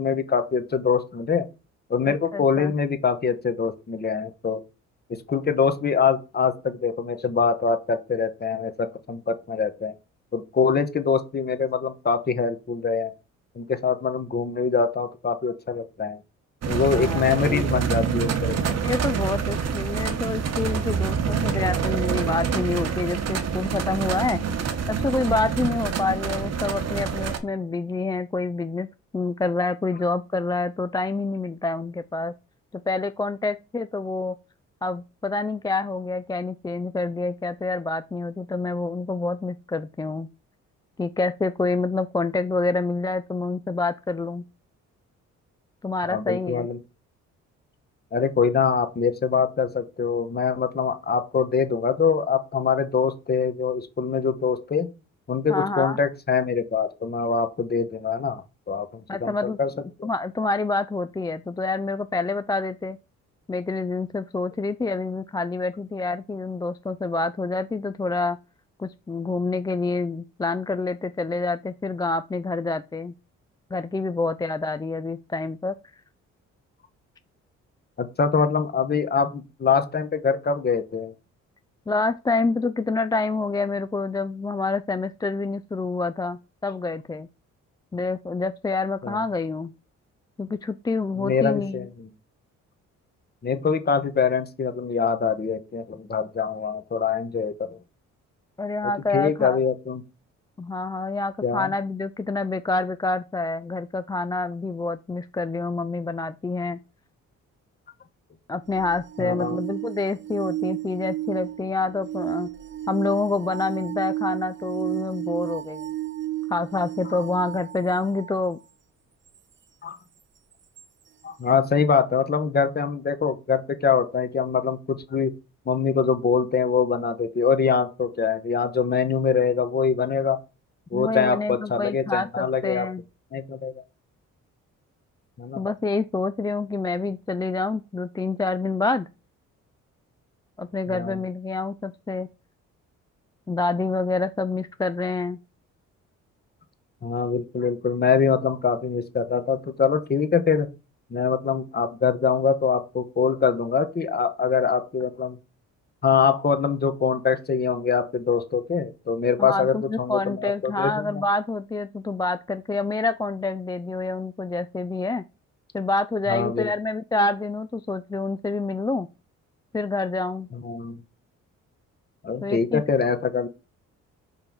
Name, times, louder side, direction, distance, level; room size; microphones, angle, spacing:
voice 1, 0.0-1.5 1.9-4.6 5.3-9.9 10.3-13.1 13.6-16.2 16.7-18.8 46.1-46.8 48.1-54.9 55.3-58.4 58.7-59.7 60.0-60.1 78.0-81.1 89.0-89.2 91.2-92.1 93.4-97.8 98.8-100.0 101.4-101.7 109.2-109.6 117.1-117.2 119.8-120.0 121.2-125.3 125.7-130.4 130.9-132.9 133.3-133.8 135.4-135.6 140.9-141.2 147.0-150.7 151.1-155.4 156.0-161.0 166.3-166.7 170.5-171.0 172.2-173.5, left 6 dB, 35° left, 1.1 m, -24 dB
voice 2, 2.1-2.7 16.8-17.6 18.8-24.4 24.9-28.9 29.1-32.3 32.7-34.4 34.8-40.3 41.0-44.4 45.8-46.7 55.5-56.0 59.1-59.6 60.0-63.0 63.5-68.4 68.8-73.1 73.7-75.7 81.9-87.3 87.9-89.7 90.4-91.9 98.6-99.6 100.6-106.8 108.5-112.5 112.9-115.9 116.5-118.6 130.9-133.0 135.6-139.1 140.6-142.3 143.5-145.4 159.4-165.2 165.7-169.1 169.7-170.5 172.4-172.8, left 3 dB, 15° left, 0.3 m, -27 dB
sound 1, 16.6-27.4, right 6 dB, 55° right, 1.2 m, -26 dB
sound 2, 108.7-118.5 120.8-120.9, right 15 dB, 40° right, 0.7 m, -32 dB
5.5 x 4.5 x 5.4 m
cardioid pair, 90°, 30 cm